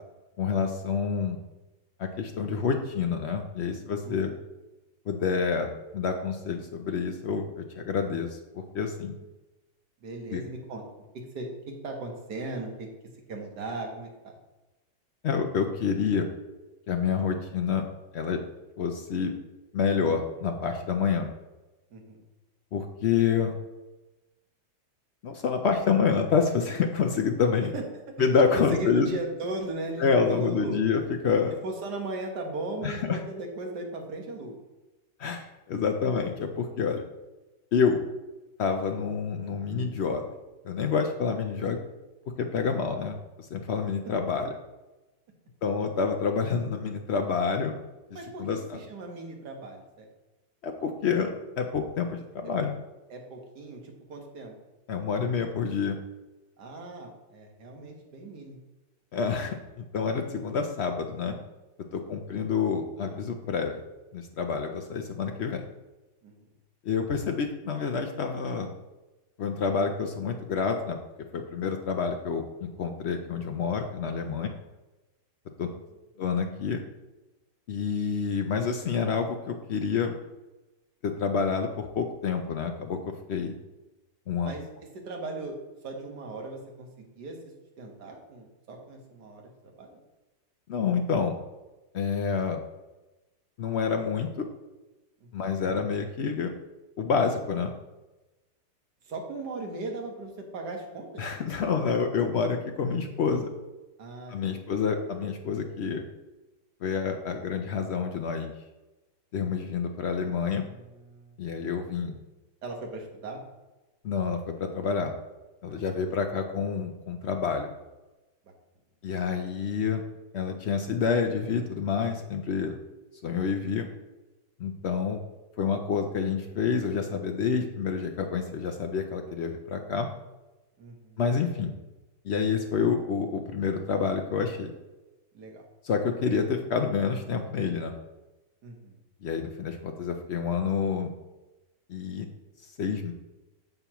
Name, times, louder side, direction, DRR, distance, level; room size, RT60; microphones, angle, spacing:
voice 1, 0.4-1.4 2.0-4.3 5.1-9.1 10.3-10.4 15.2-16.3 16.9-17.8 18.1-18.4 18.8-19.3 19.7-21.3 22.7-23.6 25.2-27.7 28.2-29.1 30.0-31.5 32.8-33.2 35.2-37.0 37.7-38.0 38.6-40.2 40.6-41.8 42.4-43.2 43.5-44.5 45.6-47.7 48.4-48.6 50.6-51.3 51.6-52.7 54.9-56.0 59.1-61.4 61.9-63.7 64.1-65.7 66.8-68.7 69.4-71.0 71.3-74.5 75.6-75.7 76.2-76.8 77.7-80.2 81.0-83.0 83.3-83.5 84.3-84.5 90.7-91.4 91.9-92.6 93.6-94.5 95.3-96.5 97.0-97.7 101.2-103.5 104.3-106.1 106.8-108.5 109.3-110.7 111.4-112.2 114.0-115.1 115.6-117.7 119.0-120.0 120.3-122.8 123.2-123.9 124.6-125.2 125.6-130.1 131.2-131.7 132.2-134.7 135.8-137.9 139.2-141.1 141.9-142.3 142.8-143.1, left 6 dB, 85° left, 4 dB, 0.5 m, -28 dB
voice 2, 10.0-10.8 11.1-12.9 13.3-14.3 21.9-22.2 27.7-28.3 28.5-30.8 31.6-34.6 48.1-50.1 53.1-54.5 56.6-58.6 61.9-62.2 66.2-66.4 84.4-90.0 95.2-95.3 99.0-101.2 104.0-104.6 110.7-111.4 112.6-113.4 115.7-115.9 118.4-118.5 130.8-131.2 135.3-135.6 138.6-139.0, right 2 dB, 65° right, 2 dB, 1.9 m, -38 dB
9.3 x 6.9 x 3.0 m, 1.1 s
omnidirectional pair, 1.9 m